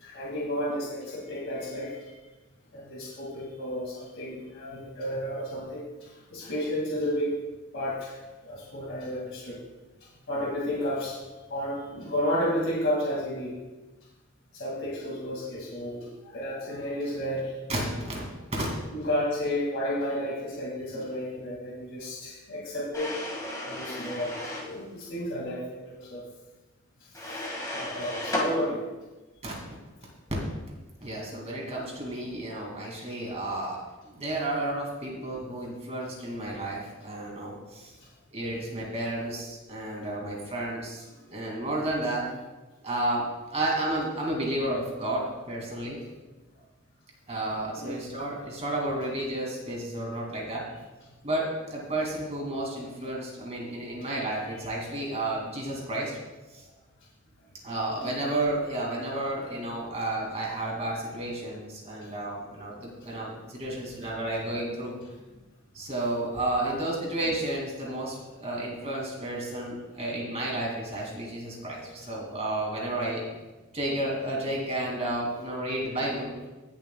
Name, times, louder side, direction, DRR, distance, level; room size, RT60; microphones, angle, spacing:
voice 1, 0.0-2.1 2.7-7.3 7.7-8.2 8.4-9.6 10.3-11.2 11.5-13.6 14.5-17.5 18.9-23.1 23.6-26.2 27.7-28.8 35.1-35.2 47.8-48.0 52.8-52.9 58.0-58.2 63.7-63.9 66.6-66.7, equal, 60° left, -5 dB, 2.1 m, -32 dB
voice 2, 17.7-18.7 29.4-29.6 31.0-37.9 38.3-42.3 42.8-46.0 47.3-50.6 51.2-56.2 56.5-56.6 57.6-65.0 65.7-73.2 73.7-76.3, right 1 dB, 30° right, -2 dB, 2.4 m, -32 dB
sound 1, 22.9-24.7 27.1-28.5, left 1 dB, 15° left, 1.8 m, -34 dB
17.5 x 7.4 x 2.3 m, 1.2 s
head